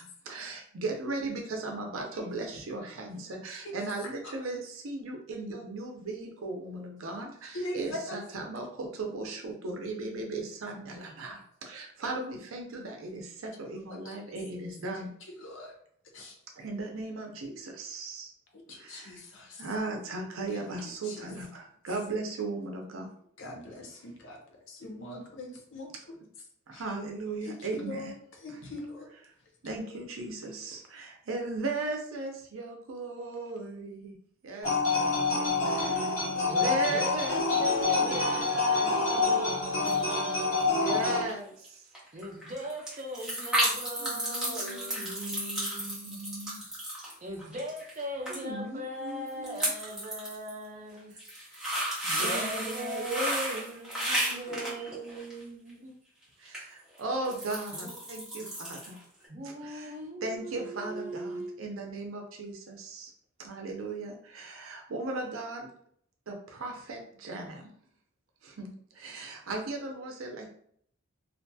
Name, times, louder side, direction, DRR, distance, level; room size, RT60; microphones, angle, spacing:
voice 1, 0.0-15.1 16.6-18.3 18.8-19.2 19.6-23.1 26.7-28.1 29.6-34.2 34.4-35.0 35.6-39.5 40.7-41.8 44.0-46.6 48.3-49.7 52.0-55.0 55.7-55.9 56.4-59.0 59.6-59.9 60.2-63.1 63.4-65.7 66.3-67.7 68.4-70.5, right 2 dB, 80° right, 2 dB, 0.6 m, -37 dB
voice 2, 7.5-8.2 13.9-14.2 14.9-15.8 16.1-16.4 18.5-19.7 20.5-21.4 23.4-26.1 26.7-26.8 27.4-29.1 29.9-30.0, left 1 dB, 65° left, 2 dB, 0.6 m, -42 dB
sound 1, 34.6-41.2, left 3 dB, 80° left, 1.0 m, -27 dB
voice 3, 36.4-40.8 42.1-46.0 47.2-51.1 52.1-53.3 54.3-55.9 57.7-57.9 59.3-61.5, right 1 dB, 35° right, 0 dB, 0.5 m, -39 dB
sound 2, 39.9-40.3 40.6-41.0 41.3-41.4 41.6-41.7 41.9-48.0 48.3-48.4 48.6-48.8 49.3-50.5 51.0-55.4 56.5-56.6 57.0-59.0 59.2-59.3, right 1 dB, 5° right, 0.7 m, -33 dB
2.7 x 2.5 x 2.2 m, 0.64 s
head